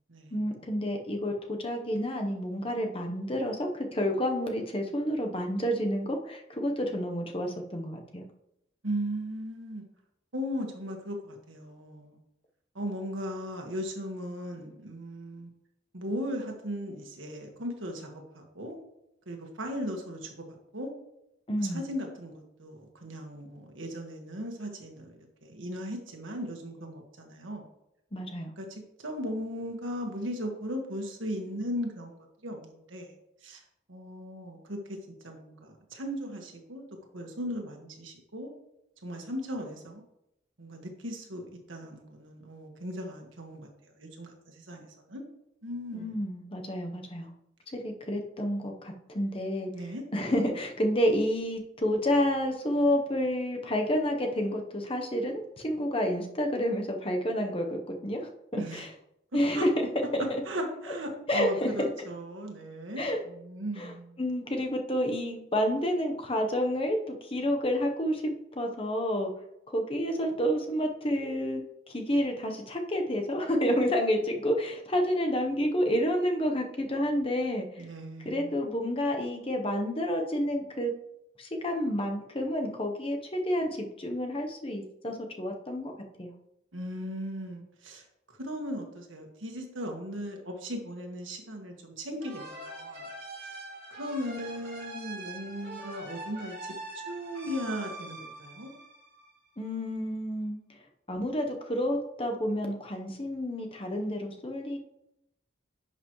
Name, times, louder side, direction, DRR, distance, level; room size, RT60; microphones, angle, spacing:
voice 1, 0.3-8.3 21.5-21.9 28.1-28.5 45.9-47.3 47.7-49.7 50.1-58.9 59.3-60.2 61.3-61.9 63.0-63.2 63.8-69.3 69.7-77.9 78.2-80.9 81.4-85.9 86.2-86.3 99.6-100.6 101.1-104.8, equal, 30° left, 3 dB, 0.9 m, -29 dB
voice 2, 8.8-9.8 10.3-12.2 12.7-15.5 15.9-18.8 19.2-20.9 21.6-27.7 28.6-33.1 33.4-33.6 33.9-35.0 35.2-36.8 37.1-38.5 39.0-40.0 40.6-45.2 45.6-46.1 49.7-50.0 58.6-58.9 59.5-59.7 60.5-64.2 77.8-78.6 86.7-93.0 93.4-93.6 94.0-98.7, equal, 85° right, 3 dB, 1.6 m, -37 dB
sound 1, 92.2-99.6, right 1 dB, 55° right, 3.1 m, -43 dB
10.5 x 5.9 x 3.1 m, 0.83 s
head